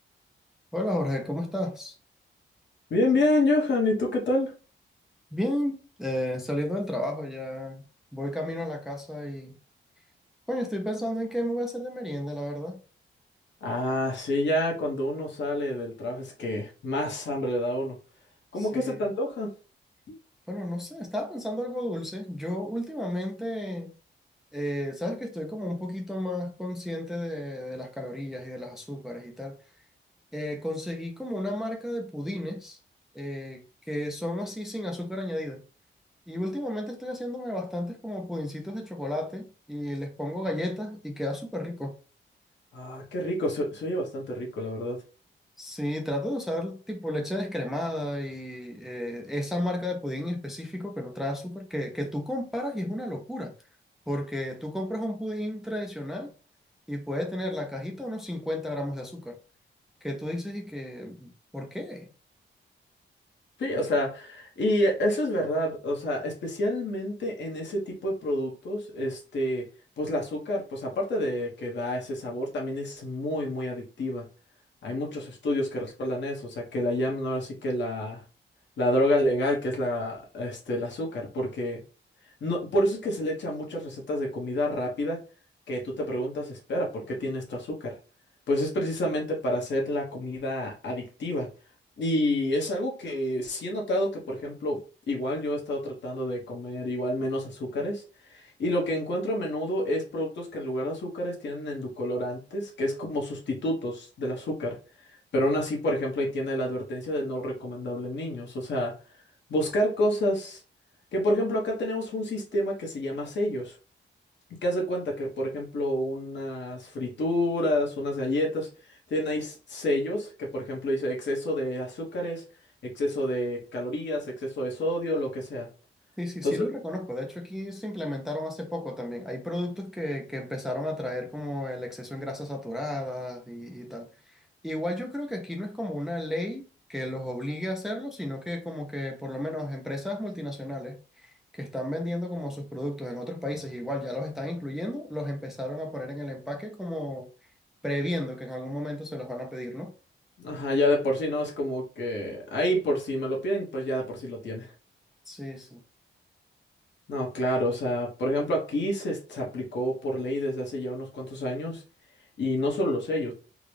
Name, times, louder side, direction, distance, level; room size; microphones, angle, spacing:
voice 1, 0.7-2.0 5.3-7.8 8.1-9.6 10.5-12.8 18.6-19.0 20.5-23.9 24.5-29.5 30.3-32.8 33.1-33.6 33.9-35.6 36.3-41.9 45.6-53.5 54.1-56.3 56.9-59.4 60.0-62.1 126.2-136.6 136.9-147.3 147.8-149.9 155.3-155.8, left 1 dB, ahead, 0.4 m, -33 dB
voice 2, 2.9-4.5 13.6-18.0 18.5-19.5 20.1-20.2 42.7-45.0 63.6-69.7 70.0-74.2 74.8-78.2 78.8-81.8 82.4-85.2 85.7-88.0 88.5-91.5 92.0-94.8 95.1-108.9 109.5-110.6 111.1-113.8 114.5-122.4 122.8-125.7 126.4-126.7 150.4-154.7 157.1-161.8 162.4-163.3, left 1 dB, 65° left, 1.2 m, -28 dB
3.7 x 2.2 x 3.2 m
wide cardioid pair, 180°, 20 cm